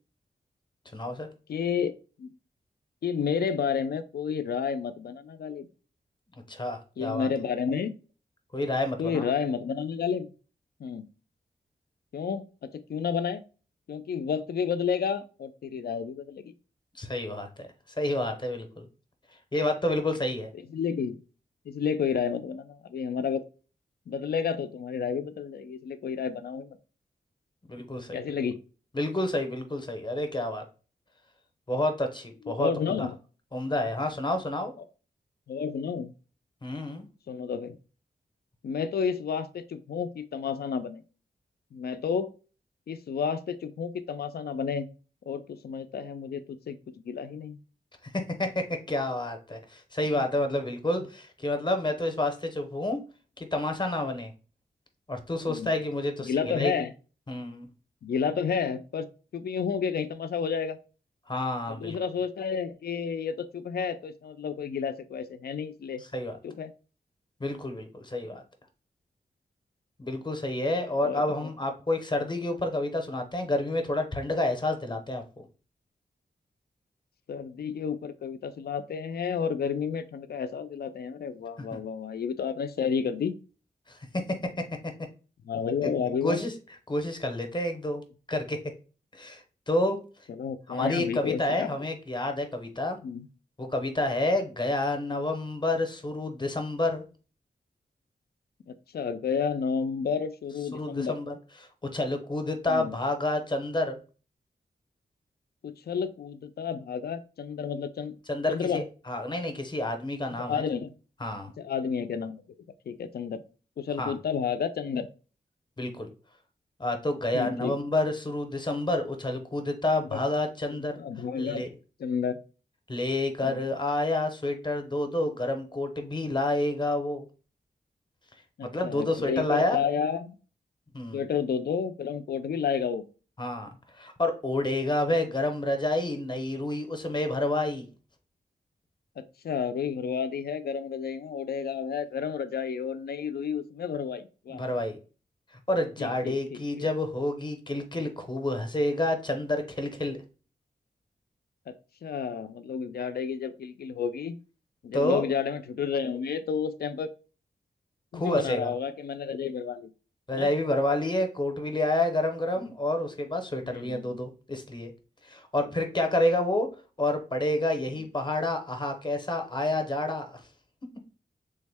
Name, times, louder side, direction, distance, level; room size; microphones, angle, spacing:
voice 1, 0.9-1.3 6.5-7.3 8.5-9.2 17.0-18.9 19.5-20.5 27.7-28.2 28.9-30.6 31.7-33.1 33.5-34.7 36.6-37.1 48.1-53.0 53.4-54.3 55.1-56.8 57.3-57.7 61.3-62.0 66.1-66.3 67.4-68.4 70.0-75.5 83.9-84.4 86.2-86.5 86.9-88.0 88.3-88.6 89.1-90.0 90.7-93.0 93.6-97.0 100.7-101.4 101.9-104.0 108.3-110.6 111.2-111.5 114.0-114.1 115.8-116.1 116.8-121.0 121.4-121.7 122.9-127.2 128.6-129.8 130.9-131.2 133.4-137.9 144.5-145.0 145.7-150.2 154.9-155.3 158.1-158.7 160.3-164.9 165.2-166.7 167.0-170.4, left 1 dB, 25° left, 0.7 m, -29 dB
voice 2, 1.5-2.3 3.0-5.7 7.0-7.9 9.0-10.3 10.8-11.1 12.1-13.4 13.9-16.5 20.7-21.2 21.7-23.4 24.1-26.8 28.1-28.6 32.6-33.2 35.5-36.1 37.3-37.8 38.6-41.0 41.7-42.3 42.9-44.9 45.3-46.8 47.0-47.6 50.1-50.3 55.5-55.7 56.2-56.9 58.0-59.1 59.3-60.8 61.7-66.0 66.4-66.7 71.0-71.5 74.9-75.0 77.3-83.4 85.4-86.4 90.3-91.7 93.0-93.3 98.7-101.1 102.7-103.0 105.6-108.2 108.5-108.8 110.5-110.9 111.6-112.4 112.9-113.4 113.8-115.1 117.3-117.8 120.0-120.2 120.7-121.7 122.0-122.4 123.4-123.7 128.6-130.4 131.1-133.0 139.2-144.7 146.0-146.9 151.7-151.8 152.0-154.4 154.8-157.1 158.1-159.9 160.3-160.5 162.6-162.7 163.6-164.2, left 6 dB, 65° left, 0.4 m, -31 dB
3.4 x 2.1 x 3.4 m
cardioid pair, 65°, 17 cm